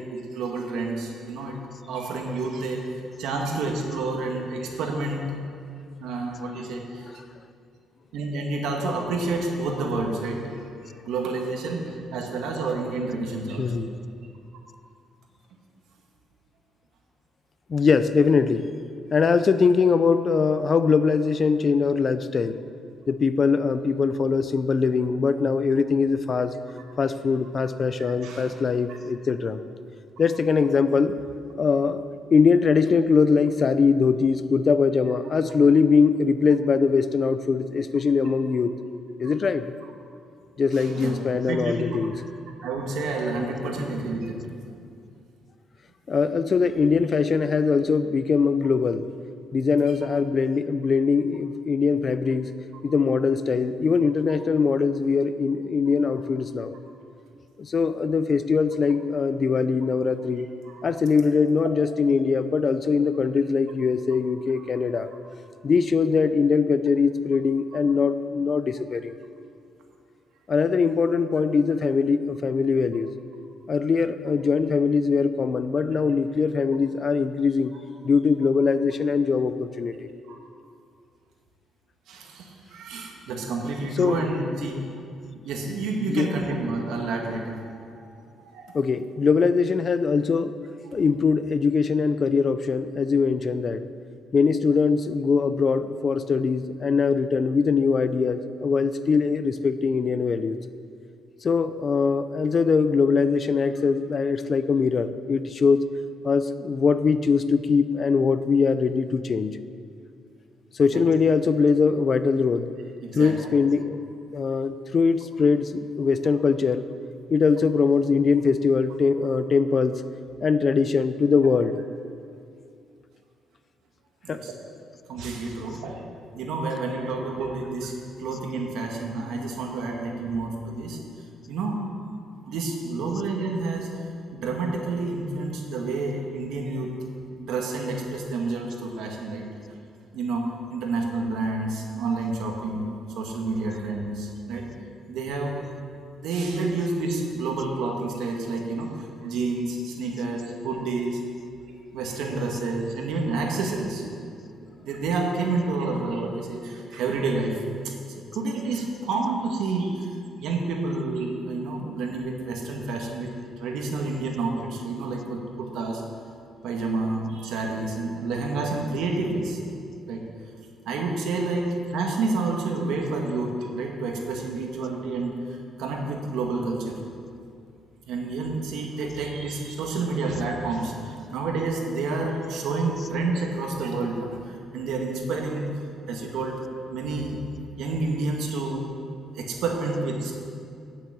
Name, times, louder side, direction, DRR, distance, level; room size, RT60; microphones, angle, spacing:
voice 1, 0.1-1.6 1.9-5.3 6.0-7.1 8.1-13.7 28.2-28.5 39.2-39.3 39.8-39.9 40.7-41.1 41.5-42.2 42.6-44.4 44.7-44.8 60.6-60.8 64.6-64.7 80.3-80.4 82.1-84.9 85.5-88.7 110.9-111.0 113.0-113.3 124.2-124.5 125.1-126.0 126.3-127.9 128.2-131.0 131.5-131.8 132.4-136.9 137.3-139.4 140.1-144.7 145.1-145.6 146.2-151.2 151.9-154.2 154.6-163.3 163.6-166.0 166.6-169.6 170.1-170.2 170.9-177.0 178.1-185.7 186.1-186.6 186.9-187.4 187.8-188.9 189.3-190.4, right 3 dB, 85° right, 1 dB, 1.8 m, -29 dB
voice 2, 13.6-14.0 17.7-18.7 19.1-22.6 23.1-26.5 27.0-29.6 30.2-31.2 31.6-32.0 32.3-38.8 39.2-39.7 40.6-42.2 46.1-49.1 49.5-52.5 52.8-56.8 57.6-60.5 60.8-65.1 65.6-69.2 70.5-73.2 73.7-77.7 78.0-80.1 83.8-84.8 86.1-86.4 88.7-90.6 90.9-93.9 94.3-100.6 101.4-105.9 106.2-109.6 110.7-112.7 113.1-114.0 114.3-116.9 117.3-120.0 120.4-121.8 124.3-124.4 126.0-126.1 183.0-183.1, left 5 dB, 45° left, 12 dB, 0.6 m, -22 dB
9.1 x 8.2 x 8.5 m, 2.4 s
cardioid pair, 90°, 0 cm